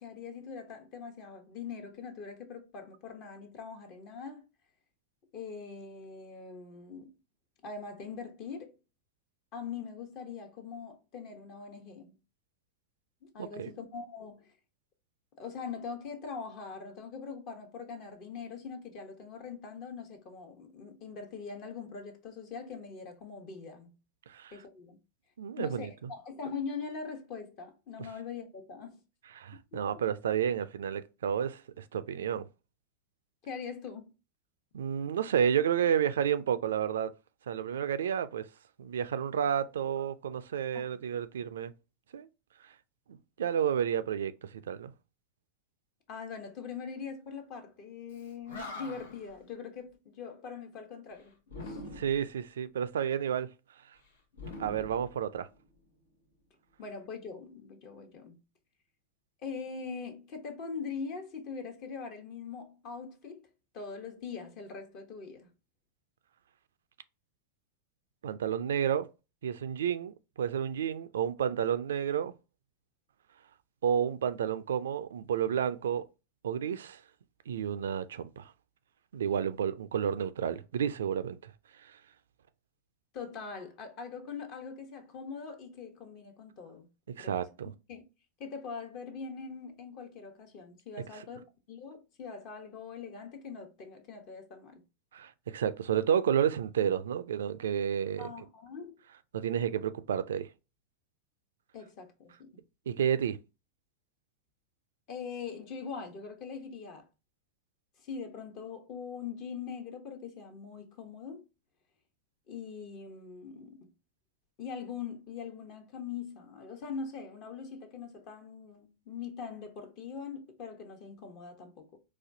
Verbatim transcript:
¿Qué haría si tuviera ta- demasiado dinero que no tuviera que preocuparme por nada ni trabajar en nada? Em, Además de invertir, a mí me gustaría como tener una O N G, algo Ok, así como, o sea, no tengo que trabajar, no tengo que preocuparme por ganar dinero, sino que ya lo tengo rentando, no sé, como mm, invertiría en algún proyecto social que me diera como vida. Eso, mm, es no sé, bonito. no, está muy ñoña la respuesta, no me volvería loca. No, pero está bien, al final de cabo es, es tu opinión. ¿Qué harías tú? Mm, No sé, yo creo que viajaría un poco, la verdad. O sea, lo primero que haría, pues, viajar un rato, conocer, divertirme. Sí, ya luego vería proyectos y tal, ¿no? Ah, bueno, tú primero irías por la parte divertida. Yo creo que yo, para mí fue al contrario. Sí, sí, sí, pero está bien igual. A ver, vamos por otra. Bueno, pues yo, voy yo, voy yo. Eh, ¿qué te pondrías si tuvieras que llevar el mismo outfit todos los días, el resto de tu vida? Pantalón negro, y es un jean, puede ser un jean o un pantalón negro o un pantalón como un polo blanco o gris y una chompa. De igual, un, pol- un color neutral, gris seguramente. Total, a- algo, con lo- algo que sea cómodo y que combine con todo, creo. O sea, Exacto. que, que te puedas ver bien en, en cualquier ocasión. Si vas a Ex- algo deportivo, si vas a algo elegante, que no tenga, que no te veas tan mal. exacto, sobre todo colores enteros, ¿no? Que no, que, que Ajá. no tienes de qué preocuparte ahí. Exacto, sí. ¿Y qué hay de ti? Eh, yo igual, yo creo que elegiría, sí, de pronto un jean negro, pero que sea muy cómodo y, mm, y, algún, y alguna camisa, algo, o sea, no sé, una blusita que no sea tan, ni tan deportiva, pero que no sea incómoda tampoco.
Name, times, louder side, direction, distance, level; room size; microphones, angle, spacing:
voice 1, 0.0-4.5 5.3-7.1 7.6-8.7 9.5-12.2 13.2-14.5 15.4-23.9 24.5-25.0 25.6-29.0 29.5-30.0 33.4-34.1 40.7-40.8 46.1-51.3 51.6-51.8 56.8-58.4 59.4-63.5 63.7-65.5 83.1-86.9 87.2-87.5 87.9-88.0 88.4-94.8 98.2-99.0 101.7-102.5 105.1-107.1 108.0-111.5 112.5-113.9 114.6-122.0, left 5 dB, 50° left, 0.9 m, -42 dB
voice 2, 13.4-13.7 24.3-24.5 25.4-26.1 29.4-32.5 34.7-37.1 37.5-38.4 38.8-41.7 42.1-42.3 43.1-44.9 51.9-53.5 54.6-55.5 68.2-69.1 69.4-72.3 73.8-76.0 76.4-77.0 77.5-78.5 79.1-81.5 81.8-81.9 87.2-87.7 95.1-98.3 99.3-100.5 102.9-103.4, right 8 dB, 80° right, 0.3 m, -31 dB
Animal, 48.2-48.3 48.5-49.3 51.5-52.3 54.3-55.7, left 2 dB, 80° left, 0.9 m, -43 dB
4.1 x 2.3 x 2.6 m
hypercardioid pair, 100°, 0 cm